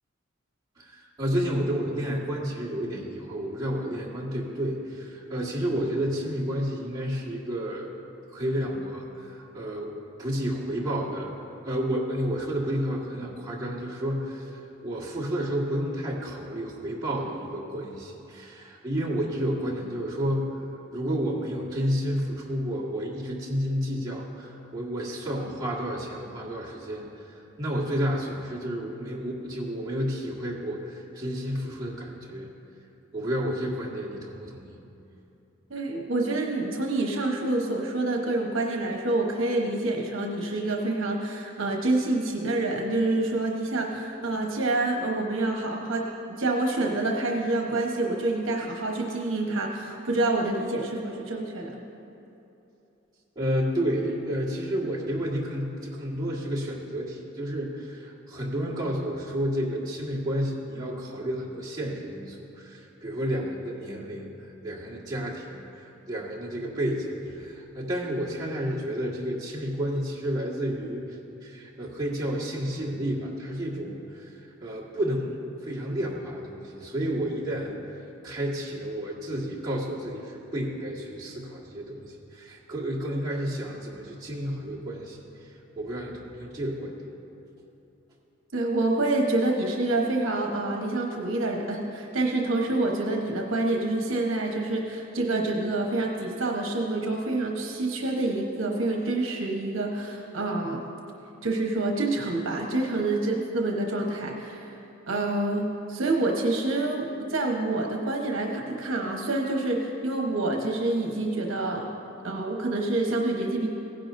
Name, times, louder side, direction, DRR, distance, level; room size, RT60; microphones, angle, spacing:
voice 1, 0.8-7.9 8.3-11.3 11.6-14.5 14.8-20.6 20.9-32.5 33.1-34.8 53.3-77.8 78.2-85.5 85.7-87.1, equal, 20° right, -6 dB, 1.6 m, -31 dB
voice 2, 35.7-51.8 88.5-100.8 101.4-104.8 105.1-111.9 112.2-113.7, right 2 dB, 70° right, 1 dB, 1.0 m, -27 dB
16.5 x 10.5 x 2.6 m, 2.9 s
head